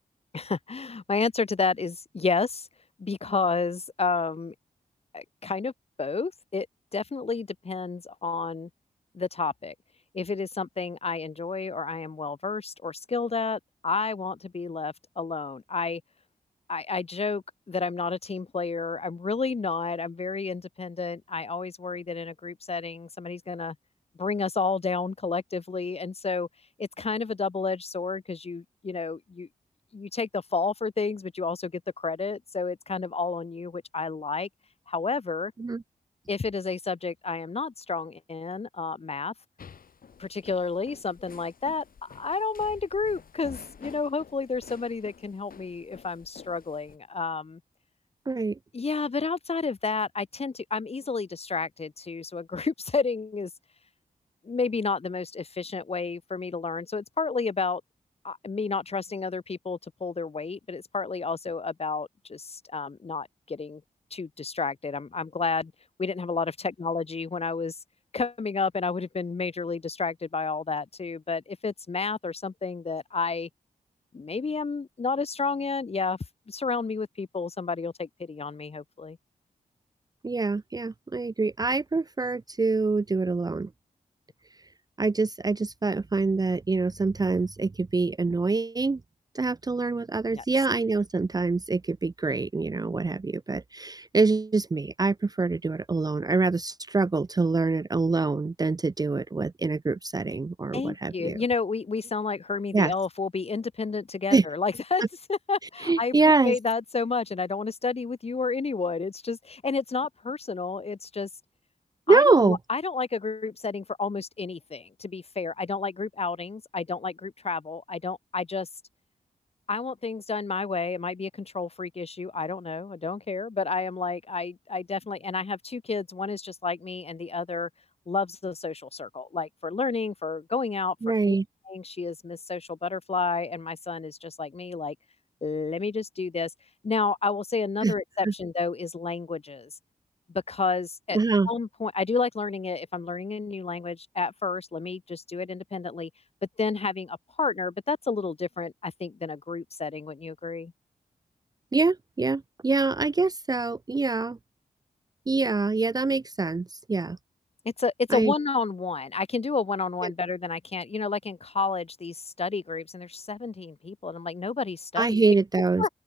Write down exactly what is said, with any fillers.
My answer to that is yes, because, um, uh, kind of both. It definitely depends on the topic. If it is something I enjoy or I am well-versed or skilled at, I want to be left alone. I I I joke that I'm not a team player. I'm really not. I'm very independent. I always worry that in a group setting, somebody's gonna bring us all down collectively, and so it's kind of a double-edged sword 'cause you you know, you you take the fall for things, but you also get the credit, so it's kind of all on you, which I like. However, Mhm. if it is a subject I am not strong in, uh, math, particularly, something like that, I don't mind a group 'cause, you know, hopefully there's somebody that can help me if I'm struggling, um Right. Yeah, but outside of that, I tend to I'm easily distracted too, so a group setting is maybe not the most efficient way for me to learn, so it's partly about, uh, me not trusting other people to pull their weight, but it's partly also about just, um, not getting too distracted. I'm I'm glad we didn't have a lot of technology when I was coming up, and I would have been majorly distracted by all that too, but if it's math or something that I maybe am not as strong in, yeah, f surround me with people, somebody will take pity on me, hopefully. Yeah, yeah, I agree. I prefer to do it alone. I just I just fi find that, you know, sometimes it could be annoying to have to learn with others. Yeah, Yes. I know sometimes it could be great, you know, what have you, but it's just me. I prefer to do it alone. I'd rather struggle to learn it alone than to do it with in a group setting or what Thank have you. you. You know, we we sound like Hermie the Yes. elf, we'll be independent together, like, that's I appreciate Yes. that so much, and I don't wanna study with you or anyone, it's just and it's not personal, it's just I don't li No. I don't like a group setting for almost anything, to be fair. I don't like group outings, I don't like group travel, I don't I just I want things done my way, it might be a control freak issue, I don't know, I don't care, but I am like, I I definitely and I have two kids, one is just like me, and the other loves the social circle, like, for learning, for going out, for Right. anything, she is Miss Social Butterfly, and my son is just like me, like, "Let me just do this." Now, I will say another exception, though, is languages, because at Uh-huh. some point I do like learning it if I'm learning a new language at first, let me just do it independently, but then having a partner but that's a little different, I think, than a group setting, wouldn't you agree? Yeah, yeah, yeah, I guess so, yeah. Yeah, yeah, that makes sense, yeah. It's a it's a I one-on-one. I can do a Yeah. one-on-one better than I can you know, like, in college, these study groups, and there's seventeen people, and I'm like, "Nobody's I studying." hated those.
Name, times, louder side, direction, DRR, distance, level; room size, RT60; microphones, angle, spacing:
voice 1, 0.3-2.7 3.0-4.5 5.1-5.7 6.0-6.7 6.9-8.7 9.1-9.7 10.1-16.0 16.7-23.8 24.2-26.5 26.8-29.5 29.9-34.5 34.9-35.5 36.3-39.3 40.2-47.6 48.7-53.5 54.4-57.8 58.2-63.8 64.1-65.7 66.0-67.7 68.1-73.5 74.1-76.2 76.5-79.2 90.3-90.4 100.7-105.0 105.3-111.3 112.1-118.7 119.7-127.7 128.1-131.0 131.3-131.4 131.7-135.0 135.4-136.5 136.8-139.7 140.3-141.2 141.5-146.1 146.6-150.7 157.7-165.4 165.8-165.9, left 4 dB, 45° left, 3.5 m, -30 dB
sound 1, 39.6-47.0, left 7 dB, 75° left, 4.3 m, -50 dB
voice 2, 48.3-48.6 80.2-83.7 85.0-89.0 89.3-101.4 102.7-102.9 104.3-104.4 105.8-106.5 112.1-112.6 131.0-131.4 137.8-137.9 138.2-138.3 141.1-141.5 151.7-154.4 155.3-157.2 158.1-158.3 160.0-160.1 165.0-165.8, right 3 dB, 25° right, 0.6 m, -25 dB
open air
wide cardioid pair, 110°, 15 cm